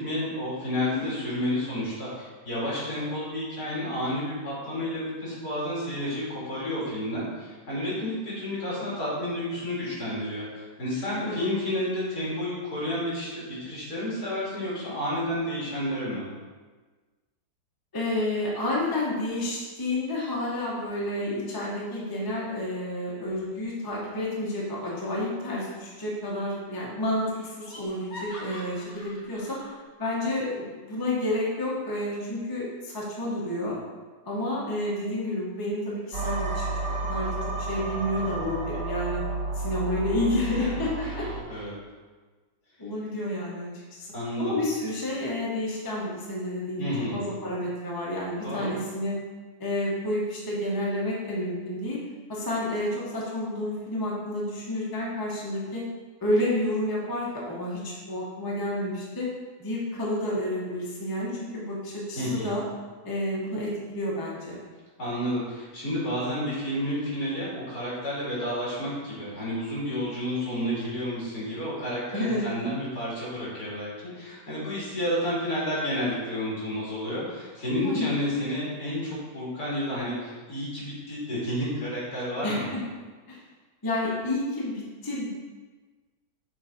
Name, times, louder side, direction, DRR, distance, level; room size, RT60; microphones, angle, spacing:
voice 1, 0.0-16.3 40.6-41.1 41.5-41.7 44.1-44.6 46.8-47.2 48.4-48.7 62.1-62.5 65.0-82.7, left 1 dB, 65° left, -8 dB, 2.8 m, -31 dB
voice 2, 17.9-29.6 30.0-33.8 34.2-39.2 39.5-41.3 42.8-44.1 44.4-49.1 49.6-52.0 52.3-55.8 56.2-59.3 59.6-62.6 63.0-64.6 72.1-72.5 77.8-78.1 82.4-82.8 83.3-83.4 83.8-85.3, left 1 dB, 15° left, -5 dB, 0.9 m, -30 dB
Laughter, 26.0-26.6 26.8-26.9 27.3-29.8, left 1 dB, 45° left, 1.2 m, -44 dB
sound 1, 36.1-41.4, right 2 dB, 85° right, 1.7 m, -31 dB
6.3 x 3.9 x 4.3 m, 1.4 s
omnidirectional pair, 1.8 m